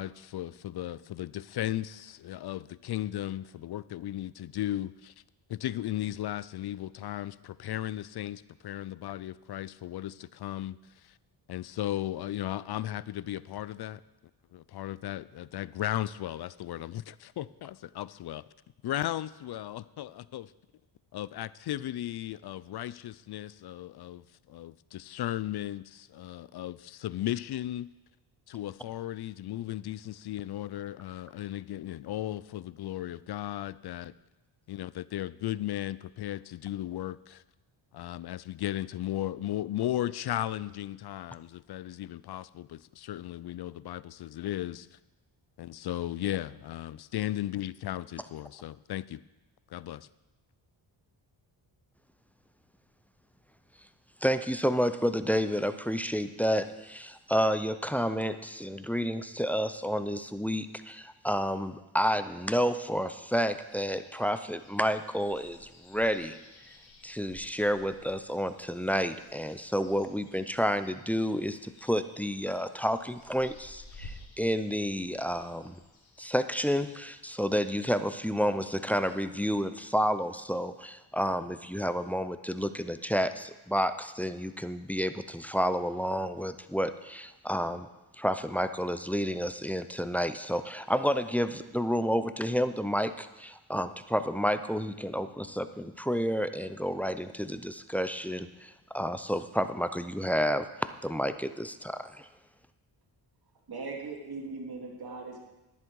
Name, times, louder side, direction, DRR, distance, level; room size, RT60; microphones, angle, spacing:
voice 1, 0.0-5.1 5.5-11.2 11.5-14.0 14.5-18.4 18.8-20.5 21.1-27.9 28.5-34.1 34.7-37.4 37.9-45.0 45.6-49.2 49.7-50.1, left 13 dB, 55° left, 18 dB, 0.5 m, -36 dB
voice 2, 54.2-66.4 67.0-75.8 76.2-87.9 88.2-100.7 101.0-102.3, equal, 5° left, 11 dB, 0.5 m, -30 dB
sound 1, 62.3-79.1, left 2 dB, 75° left, 2.5 m, -56 dB
voice 3, 103.7-105.4, right 3 dB, 50° right, 1 dB, 2.2 m, -39 dB
10.5 x 10.5 x 4.7 m, 1.0 s
cardioid pair, 80°, 48 cm